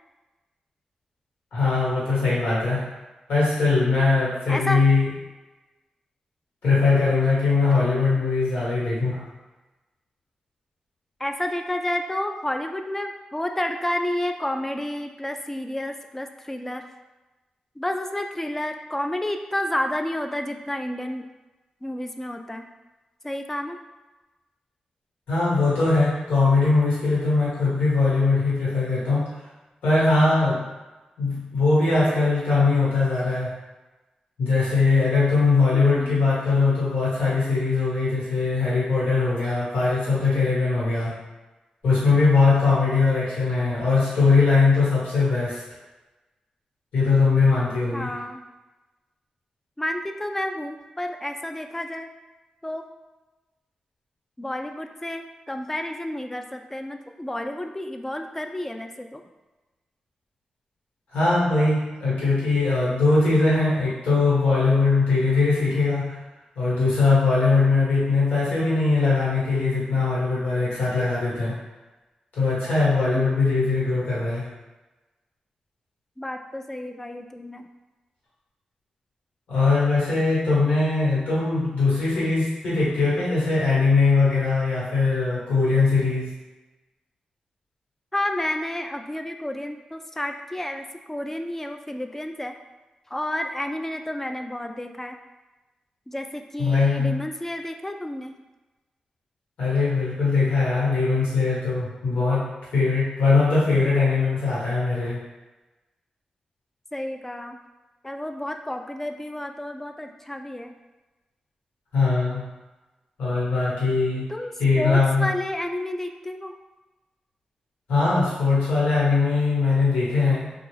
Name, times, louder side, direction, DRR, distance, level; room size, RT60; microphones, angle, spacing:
voice 1, 1.5-2.9 3.3-5.1 6.6-9.2 25.3-29.3 29.8-30.6 31.2-33.5 34.4-41.2 41.8-45.6 46.9-48.1 61.1-66.2 66.5-71.6 72.4-74.5 79.5-86.3 96.6-97.1 99.6-105.2 111.9-112.5 113.2-114.3 114.6-115.3 117.9-120.5, left 3 dB, 90° left, -9 dB, 1.2 m, -21 dB
voice 2, 4.5-4.8 11.2-16.8 17.8-21.2 21.8-22.7 23.2-23.8 35.7-36.2 47.9-48.4 49.8-52.1 52.6-52.8 54.4-59.2 73.1-73.3 76.2-77.7 88.1-92.5 93.1-95.2 96.1-98.3 106.9-107.6 108.0-110.7 114.3-116.6, left 1 dB, 15° left, 5 dB, 0.3 m, -30 dB
2.4 x 2.3 x 3.2 m, 1.1 s
cardioid pair, 50°, 3 cm